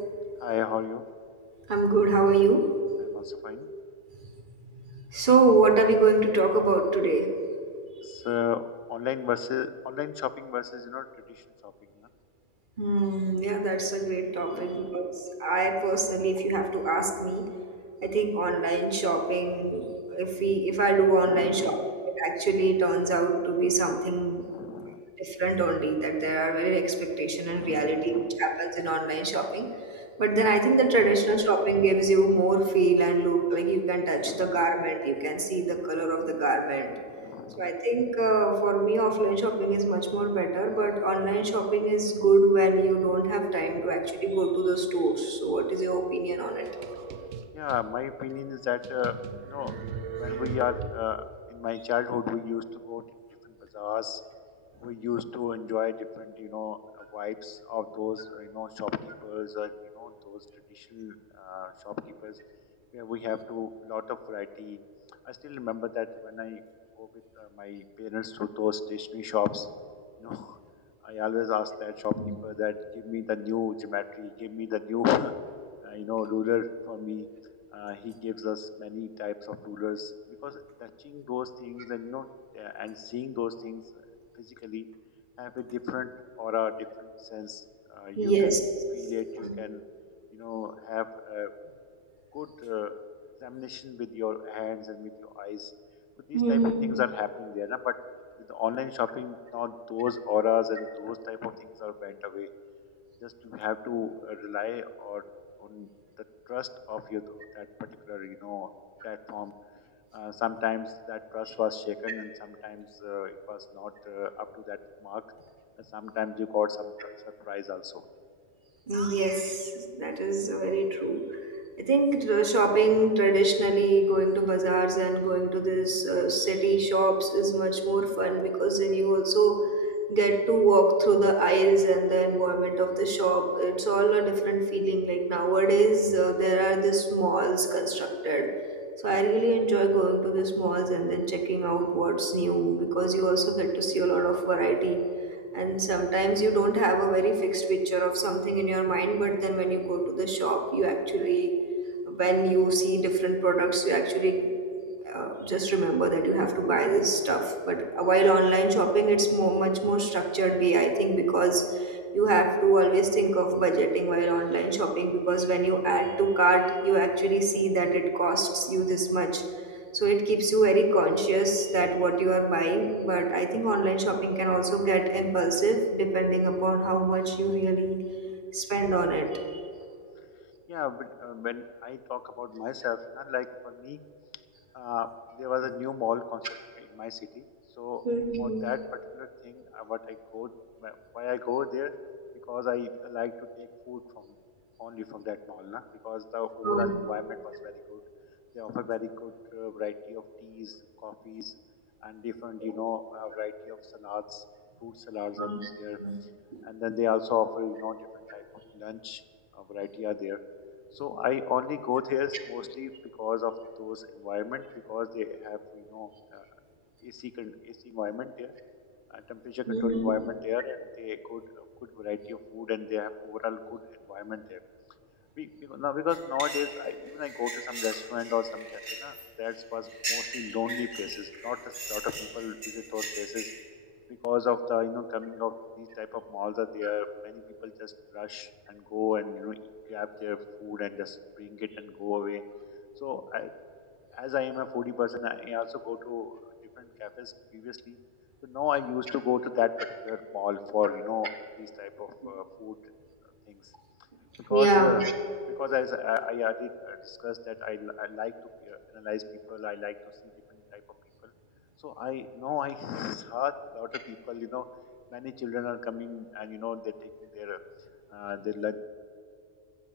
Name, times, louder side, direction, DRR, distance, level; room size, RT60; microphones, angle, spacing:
voice 1, 0.4-1.0 3.0-3.7 8.0-11.1 11.4-11.7 14.4-15.0 21.2-22.0 24.4-25.0 27.5-28.4 31.0-31.2 34.1-34.6 37.0-37.8 43.7-43.9 46.4-46.6 47.5-49.1 49.4-49.8 50.2-51.2 51.5-53.0 53.7-54.2 54.8-60.4 60.7-62.4 62.9-64.8 65.2-66.6 67.0-67.1 67.4-69.7 70.2-70.6 71.0-72.1 72.4-75.3 75.8-77.3 77.7-80.1 80.4-82.3 82.5-83.8 84.4-84.9 85.4-86.1 86.4-87.6 87.9-88.6 88.9-89.8 90.3-91.5 92.3-93.0 93.4-95.7 96.3-98.0 98.5-102.5 103.2-105.2 105.6-105.9 106.5-107.7 108.1-108.7 109.0-109.5 110.1-115.2 115.9-116.9 117.5-118.0 180.7-184.0 184.7-185.1 185.4-187.4 187.8-188.0 188.4-190.5 190.8-191.9 192.5-194.0 194.8-198.0 198.5-201.5 202.0-204.4 204.8-205.5 205.8-206.0 206.6-208.0 208.3-208.4 208.7-209.2 209.5-210.4 210.9-212.9 213.2-216.4 217.0-218.5 219.1-221.6 222.0-223.8 224.1-224.6 225.4-233.5 234.2-239.6 239.9-242.4 243.0-243.5 244.1-246.3 246.8-248.0 248.4-249.7 250.0-251.3 251.6-252.8 253.5-253.6 254.5-255.0 255.6-258.3 258.6-259.2 259.5-259.9 260.7-260.8 261.2-261.3 261.8-264.6 265.1-266.9 267.3-267.6 268.1-268.8, left 10 dB, 85° left, 15 dB, 1.0 m, -33 dB
voice 2, 1.7-2.6 5.1-7.3 12.8-15.1 15.4-17.4 18.0-21.7 22.2-24.4 25.2-29.7 30.2-36.9 37.6-46.7 72.2-72.3 88.2-88.6 89.4-89.5 96.3-97.0 118.9-121.2 121.8-129.6 129.8-138.5 139.0-145.0 145.5-151.5 152.1-154.4 155.0-169.4 169.9-178.0 178.5-179.6 188.0-188.7 196.6-196.9 202.6-202.7 205.4-205.7 206.0-206.2 219.7-220.1 254.5-255.1, right 3 dB, 40° right, 5 dB, 1.2 m, -24 dB
sound 1, 46.5-47.9 48.4-48.5 48.8-51.3, right 6 dB, 85° right, 1.1 m, -37 dB
sound 2, 226.1-233.6, right 2 dB, 60° right, 2.8 m, -38 dB
15.0 x 7.4 x 7.2 m, 2.5 s
omnidirectional pair, 1.3 m